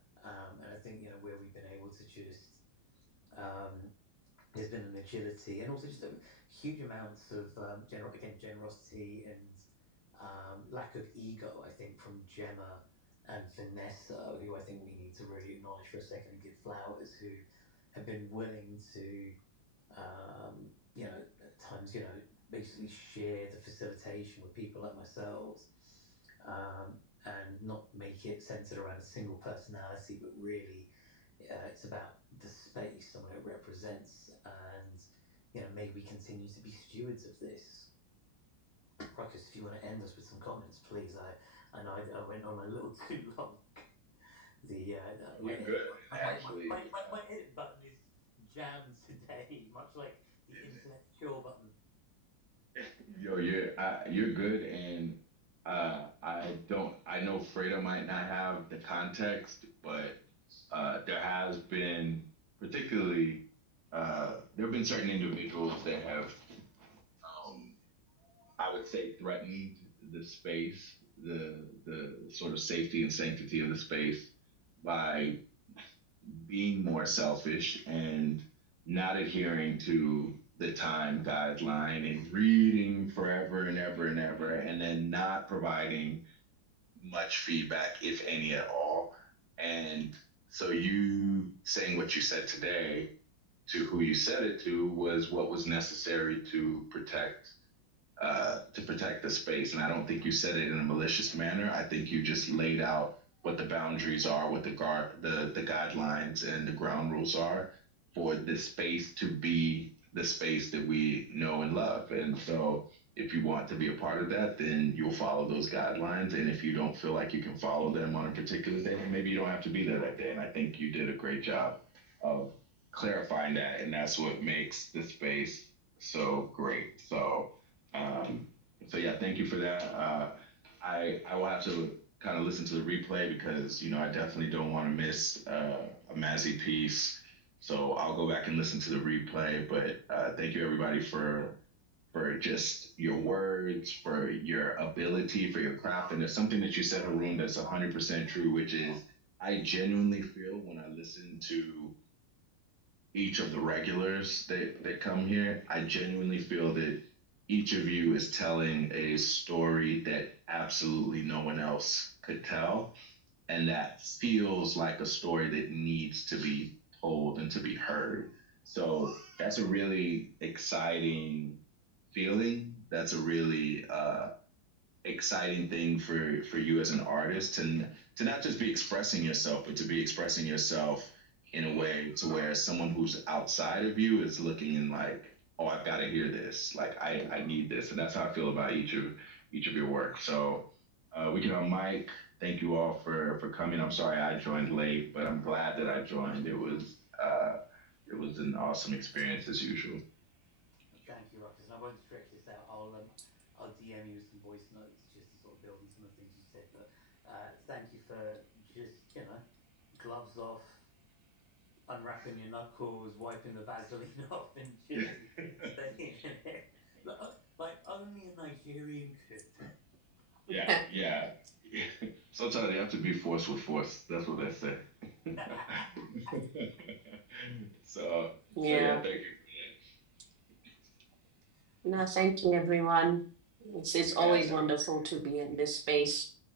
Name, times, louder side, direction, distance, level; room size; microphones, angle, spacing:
voice 1, 0.0-2.5 3.3-3.9 4.5-9.6 10.1-12.8 13.2-19.3 19.9-22.2 22.5-37.9 39.0-43.9 44.2-48.0 48.4-51.7 149.7-149.8 200.9-209.4 210.0-210.8 211.9-215.3 215.8-219.7 225.4-226.3 232.0-232.3, left 2 dB, 75° left, 0.5 m, -46 dB
voice 2, 45.4-46.7 50.5-50.8 52.7-55.1 55.6-59.5 59.8-60.1 60.5-62.2 62.6-63.4 63.9-66.6 67.2-67.7 68.6-74.3 74.8-75.4 75.8-75.9 76.2-78.4 78.9-86.2 87.0-89.3 89.6-90.2 90.5-93.1 93.7-97.5 98.2-103.1 103.4-107.7 108.1-109.9 110.1-112.8 113.2-121.8 122.2-122.5 122.9-125.6 126.0-127.4 127.9-128.4 128.9-131.9 132.2-137.3 137.6-141.5 142.1-149.0 149.4-151.9 153.1-157.0 157.5-163.1 163.5-166.7 167.0-168.3 168.7-171.6 172.1-174.3 175.0-181.1 181.5-185.2 185.6-190.6 191.1-197.6 198.1-200.0 214.9-215.1 215.4-215.8 220.5-221.3 221.7-224.9 225.3-225.4 225.7-225.8 226.3-228.3 228.6-229.9 234.2-234.6, right 5 dB, 60° right, 1.3 m, -34 dB
voice 3, 228.6-229.0 231.8-233.2 233.6-236.2, right 6 dB, 75° right, 1.5 m, -30 dB
3.5 x 2.0 x 4.0 m
omnidirectional pair, 2.1 m